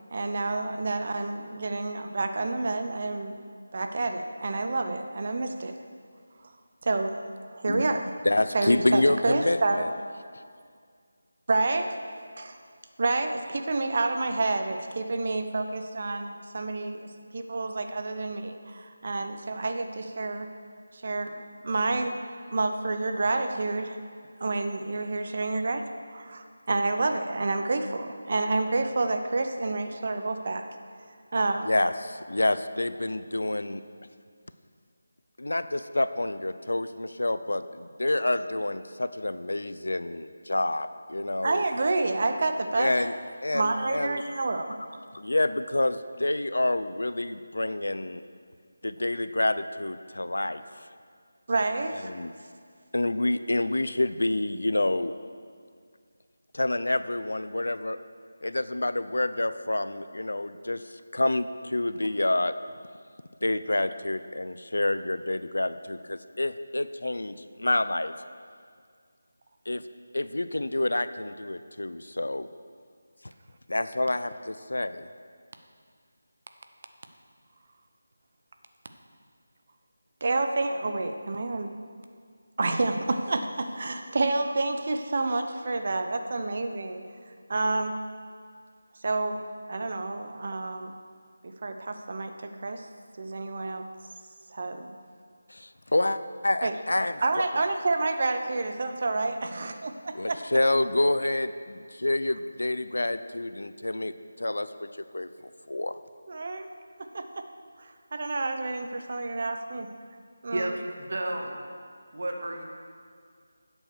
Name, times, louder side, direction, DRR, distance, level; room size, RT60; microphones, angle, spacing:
voice 1, 0.1-3.4 3.7-5.7 6.8-7.2 7.5-8.1 8.5-9.9 11.5-12.0 12.4-12.6 13.0-17.1 17.3-20.5 21.0-21.3 21.6-22.2 22.5-24.0 24.4-25.8 26.1-30.6 31.3-31.7 41.4-43.1 43.5-44.8 51.5-52.1 80.2-81.7 82.6-87.0 87.5-88.0 89.0-90.9 91.4-92.3 92.6-92.9 93.2-93.8 94.5-95.0 96.6-96.7 97.2-100.4 106.3-106.6 107.1-107.4 107.8-109.9 110.4-110.7, right 3 dB, 45° right, 6 dB, 0.9 m, -29 dB
voice 2, 8.2-9.9 31.7-33.8 35.4-41.6 42.8-43.1 43.4-44.2 45.1-48.2 48.8-50.9 52.0-52.3 52.9-55.1 56.5-58.0 58.4-60.8 61.1-62.5 63.4-68.1 69.7-69.8 70.1-72.5 73.7-75.1 95.5-97.2 100.1-104.1 104.4-104.9 105.1-105.3 105.7-106.0, left 2 dB, 90° left, 12 dB, 0.6 m, -28 dB
voice 3, 111.1-111.6 112.1-112.6, right 1 dB, 65° right, 1 dB, 1.9 m, -31 dB
11.5 x 7.8 x 6.1 m, 2.1 s
figure-of-eight pair, 170°, 0 cm